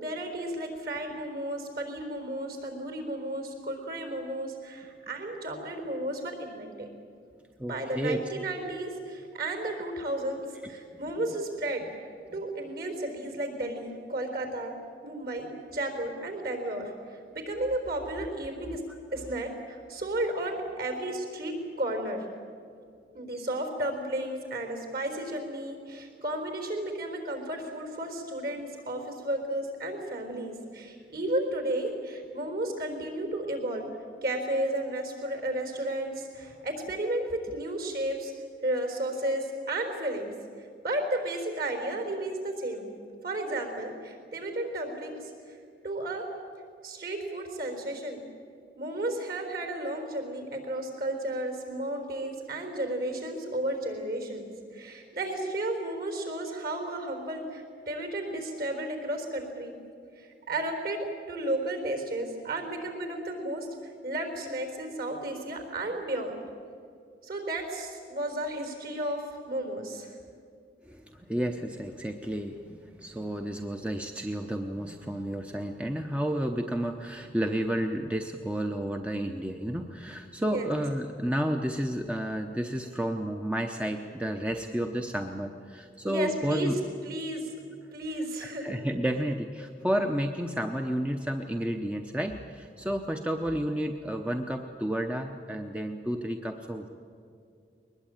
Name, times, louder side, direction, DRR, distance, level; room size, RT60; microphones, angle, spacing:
voice 1, 0.0-6.9 7.6-11.9 12.3-14.7 15.0-18.8 19.1-22.3 23.1-33.8 34.2-38.3 38.6-40.3 40.6-42.9 43.2-45.6 45.8-46.2 46.8-48.2 48.8-59.8 60.2-61.0 61.3-66.3 67.2-70.1 80.5-80.7 86.0-86.7 87.0-87.5 87.9-88.7, right 1 dB, 55° right, 5 dB, 4.2 m, -33 dB
voice 2, 7.6-8.2 23.3-23.5 70.9-86.8 88.4-96.9, right 1 dB, 5° right, 4 dB, 0.8 m, -31 dB
22.0 x 20.0 x 9.0 m, 2.4 s
head